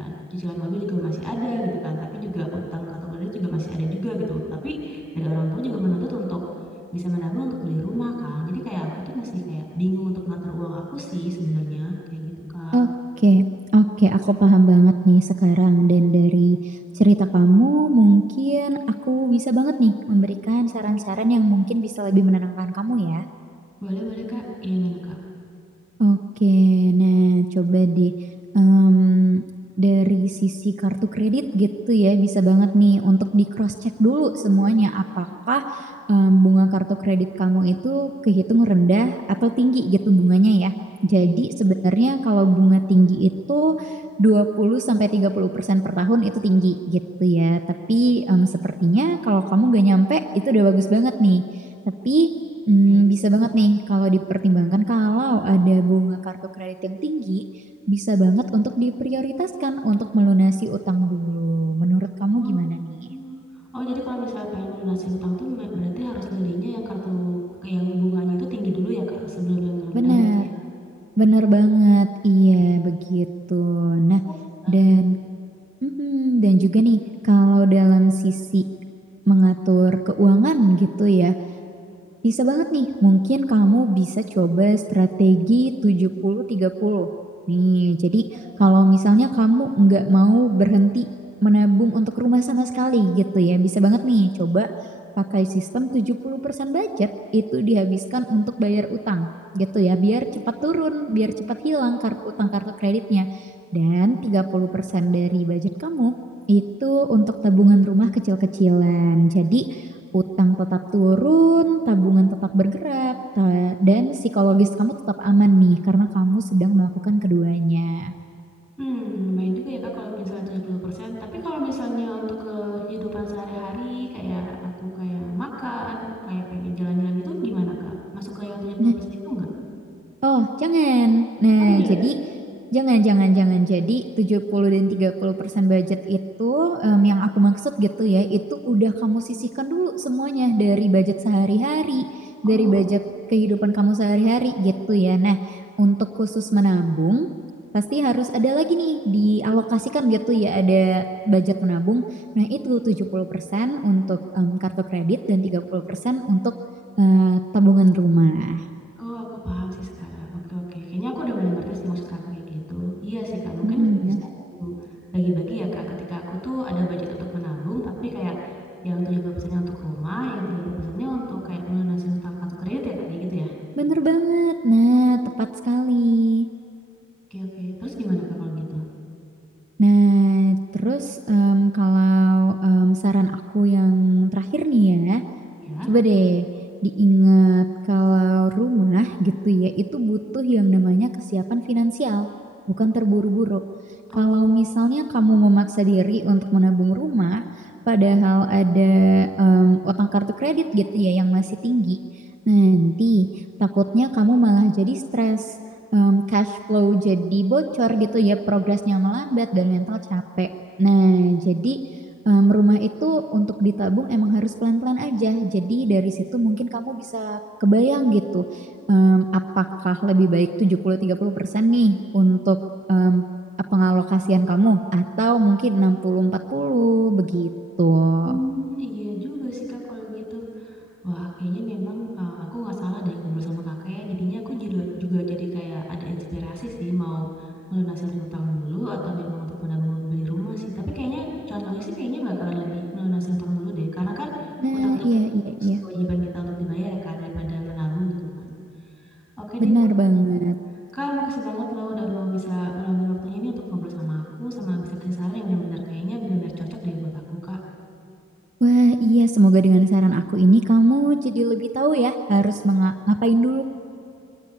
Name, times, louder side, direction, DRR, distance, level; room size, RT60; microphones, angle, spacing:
voice 1, 0.0-6.4 6.9-12.9 23.8-25.2 41.2-41.3 52.9-53.0 62.3-62.6 63.1-63.4 63.7-70.3 74.2-74.3 74.6-75.0 88.6-88.7 100.3-100.4 118.8-129.5 131.6-132.0 142.4-142.8 143.4-143.6 159.0-164.7 165.1-173.5 174.9-175.1 177.3-178.8 185.6-185.9 194.1-194.5 228.2-244.5 244.8-245.0 245.6-248.6 249.4-249.7 250.9-257.6, equal, 5° left, -1 dB, 6.8 m, -28 dB
voice 2, 13.7-18.8 19.1-23.2 26.0-28.1 28.5-29.4 29.8-40.7 41.0-47.6 47.9-51.4 52.0-52.3 52.7-57.4 57.9-63.0 69.9-70.5 71.2-74.2 74.7-75.2 75.8-78.6 79.3-81.3 82.2-87.1 87.5-88.2 88.6-91.1 91.4-94.7 95.2-99.3 99.5-100.3 100.6-101.3 101.6-106.1 106.5-109.9 110.1-114.9 115.2-118.1 128.8-128.9 130.2-132.1 132.7-142.0 142.4-143.0 143.3-147.3 147.7-156.4 157.0-158.6 163.6-164.2 173.8-176.5 179.8-185.2 185.9-186.5 186.8-192.3 192.8-193.6 194.2-197.4 197.9-202.0 202.5-203.3 203.6-205.5 205.9-210.5 210.8-211.8 212.3-222.6 222.9-223.2 223.7-227.5 227.8-228.3 244.6-245.8 249.6-250.6 258.6-263.6, right 2 dB, 35° right, 4 dB, 0.7 m, -18 dB
25.5 x 23.5 x 9.6 m, 2.7 s
head